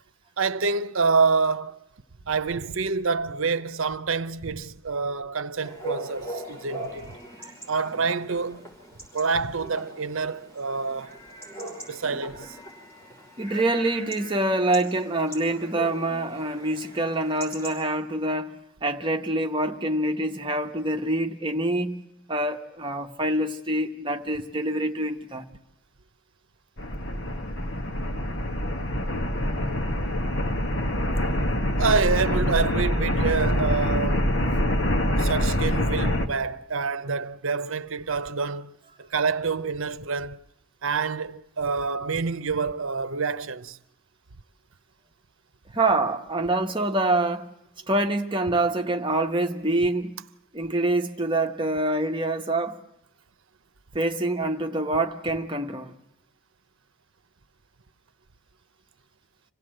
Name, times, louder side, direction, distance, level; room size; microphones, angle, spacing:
voice 1, 0.4-1.8 2.3-7.1 7.7-8.7 9.1-11.2 11.9-12.6 31.2-31.3 31.8-34.3 35.2-38.7 39.0-40.4 40.8-43.8, right 4 dB, 70° right, 0.8 m, -27 dB
Chatter / Bark / Livestock farm animals working animals, 5.6-17.8, right 1 dB, 10° left, 5.9 m, -41 dB
voice 2, 13.4-22.0 22.3-25.5 45.7-47.5 47.9-50.2 50.5-52.8 53.9-55.9, right 2 dB, 25° right, 1.2 m, -26 dB
sound 1, 26.8-36.3, equal, 55° left, 1.7 m, -25 dB
26.5 x 17.0 x 7.8 m
head